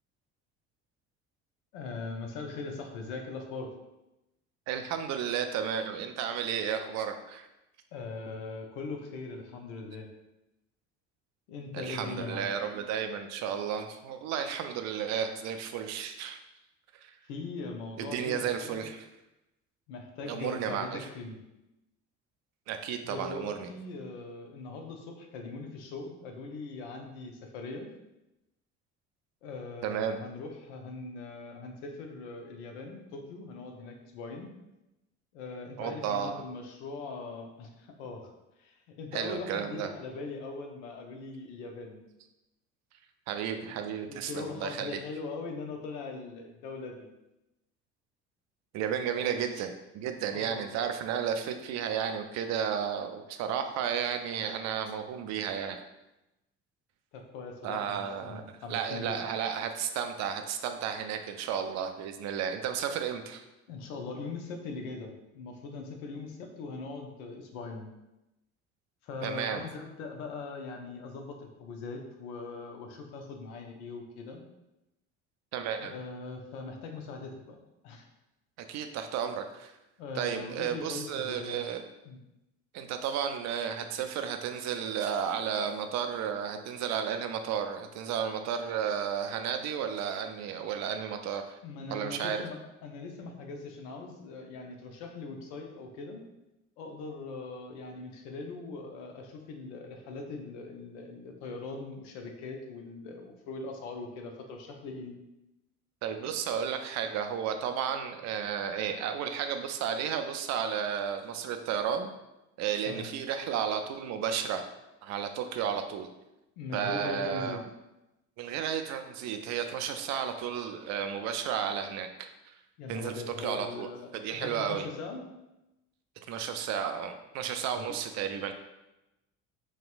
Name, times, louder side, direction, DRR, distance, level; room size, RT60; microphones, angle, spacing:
voice 1, 1.7-3.7 7.9-10.1 11.5-12.7 17.3-18.8 19.9-21.4 23.0-27.9 29.4-34.5 35.3-38.3 38.6-42.0 43.5-43.8 44.0-47.1 49.2-49.6 50.3-50.7 57.1-59.2 63.7-67.9 69.0-74.4 75.8-77.6 77.8-78.1 80.0-81.7 82.0-82.2 91.6-96.2 96.8-105.1 112.9-113.1 116.6-117.6 122.8-125.2 127.6-127.9, left 3 dB, 70° left, 3 dB, 0.6 m, -41 dB
voice 2, 4.7-7.5 11.7-16.4 17.0-17.1 18.0-19.1 20.3-21.1 22.7-23.7 29.8-30.2 35.8-36.4 39.1-39.9 43.3-45.0 48.7-55.8 57.6-58.4 58.7-63.4 69.2-69.6 75.5-75.9 78.7-79.7 80.2-81.8 82.7-91.6 91.9-92.4 106.0-112.1 112.6-114.7 115.0-116.1 116.7-117.6 118.4-122.5 122.9-123.9 124.1-124.9 126.3-128.5, right 8 dB, 45° right, 7 dB, 0.4 m, -33 dB
4.1 x 2.1 x 2.5 m, 0.94 s
hypercardioid pair, 60°, 38 cm